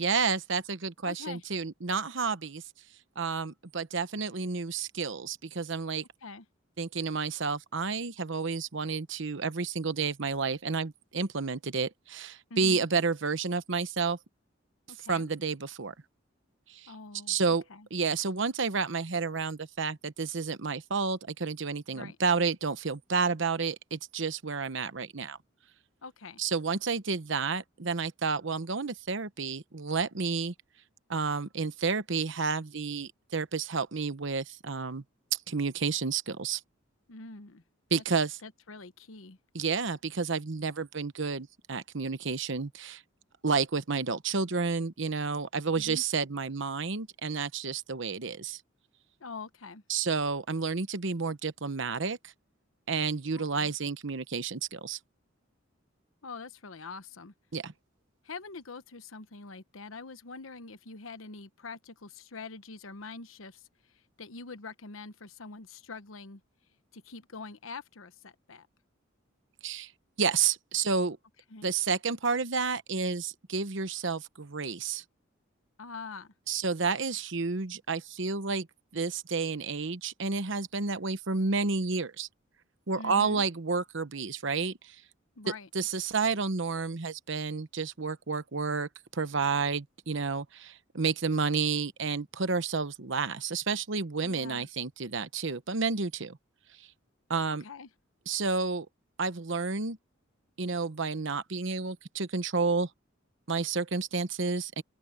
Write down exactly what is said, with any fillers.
Yes, that's a good question Okay. too. Not hobbies, um, but definitely new skills because I'm like Okay. thinking to myself, I have always wanted to every single day of my life, and I've implemented it, be Mhm. a better version of myself from Okay. the day before. Oh, So, okay. yeah, so once I wrap my head around the fact that this isn't my fault, I couldn't do anything Right. about it, don't feel bad about it, it's just where I'm at right now. Okay. So once I did that, then I thought, well, I'm going to therapy. Let me, um, in therapy, have the therapist help me with um, communication skills Mm. That's because, that's really key. yeah, because I've never been good at communication, like with my adult children. You know, I've always Mhm. just said my mind, and that's just the way it is. Oh, okay. So I'm learning to be more diplomatic and Okay. utilizing communication skills. Oh, that's really awesome. Yeah. Having to go through something like that, I was wondering if you had any practical strategies or mind shifts that you would recommend for someone struggling to keep going after a setback. Yes. So Okay. the second part of that is give yourself grace. Ah, So that is huge. I feel like this day and age, and it has been that way for many years. We're all mm-hmm. like worker bees, right? The, Right. the societal norm has been just work, work, work, provide, you know, make the money and put ourselves last. Especially women, I Yeah. think, do that too, but men do too. Um, Okay. so I've learned, you know, by not being able c- to control my circumstances and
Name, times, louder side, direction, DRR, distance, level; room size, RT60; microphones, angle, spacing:
voice 1, 0.0-2.6 3.2-6.0 6.8-14.2 15.1-15.9 16.7-16.9 17.3-17.6 17.9-25.4 26.4-30.5 31.1-35.0 35.5-36.6 37.9-38.4 39.5-43.0 43.4-48.6 49.9-52.3 52.9-55.0 57.5-57.7 69.6-69.9 70.2-71.2 71.6-75.0 76.5-78.7 78.9-82.3 82.9-85.0 85.7-96.4 97.3-97.6 98.3-98.9 99.2-100.0 100.6-102.9 103.5-104.8, right 4 dB, 65° right, 1.0 m, -30 dB
voice 2, 1.0-1.4 6.2-6.4 12.5-12.9 14.9-15.3 16.9-17.9 21.9-22.2 26.0-26.4 37.1-37.6 38.0-38.1 38.4-39.4 45.8-46.0 49.2-49.8 53.6-53.8 56.2-57.3 58.2-63.7 64.2-66.4 66.9-68.7 71.5-71.7 75.8-76.3 83.0-83.4 85.4-85.7 94.2-94.7 97.6-97.9, left 4 dB, 85° left, 1.0 m, -44 dB
open air
head